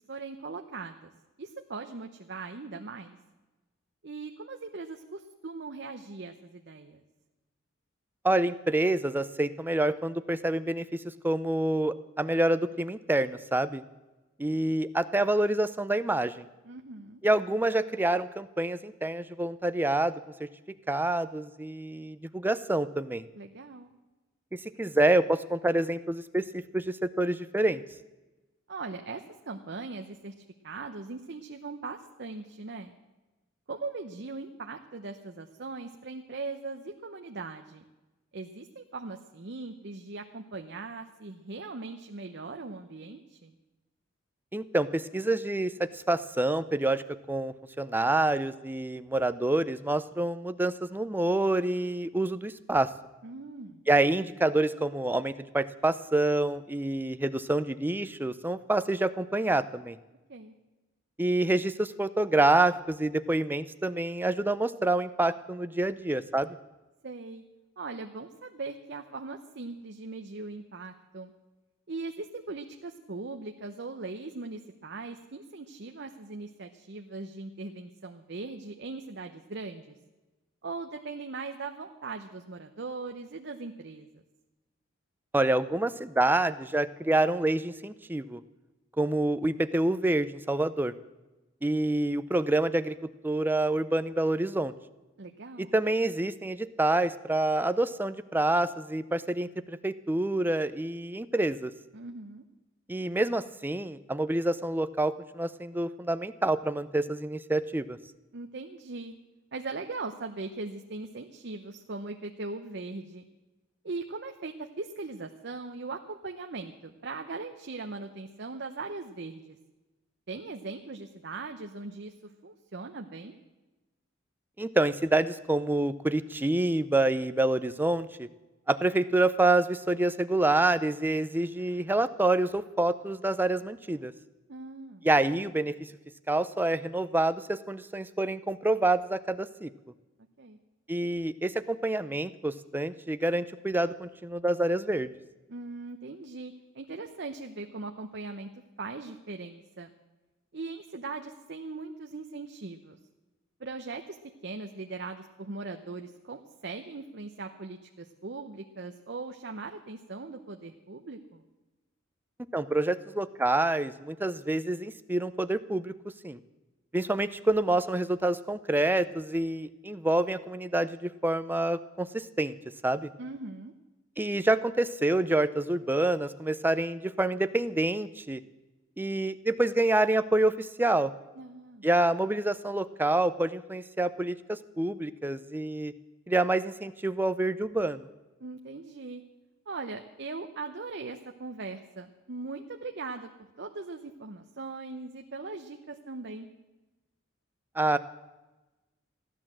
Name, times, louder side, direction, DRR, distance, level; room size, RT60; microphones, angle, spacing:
voice 1, 0.1-1.1 1.4-3.2 4.0-7.0 16.6-17.2 23.4-23.9 28.7-32.9 33.7-37.8 38.3-43.5 53.2-53.8 60.3-60.5 67.0-67.4 67.8-71.3 71.9-80.0 80.6-84.2 95.2-95.7 101.9-102.4 108.3-109.1 109.5-113.3 113.8-119.6 120.3-123.4 134.5-135.1 140.4-140.6 145.5-149.9 150.5-153.0 153.6-154.2 154.4-161.4 173.2-173.7 181.3-181.9 188.4-189.2 189.7-193.3 193.6-196.5, right 3 dB, 60° right, 4 dB, 0.8 m, -40 dB
voice 2, 8.2-13.8 14.4-16.5 17.2-20.5 20.9-23.2 24.5-27.8 44.5-52.9 53.9-60.0 61.2-66.6 85.3-88.4 89.0-90.9 91.6-93.0 93.2-94.7 95.6-101.7 102.9-108.0 124.6-128.3 128.7-134.1 135.0-135.9 136.3-139.7 140.9-145.1 162.5-165.9 166.2-166.4 166.9-172.5 172.8-173.1 174.2-178.4 179.0-181.1 181.8-185.9 186.3-188.1 197.8-198.0, right 2 dB, 10° right, 13 dB, 0.5 m, -27 dB
15.0 x 11.0 x 7.4 m, 1.1 s
head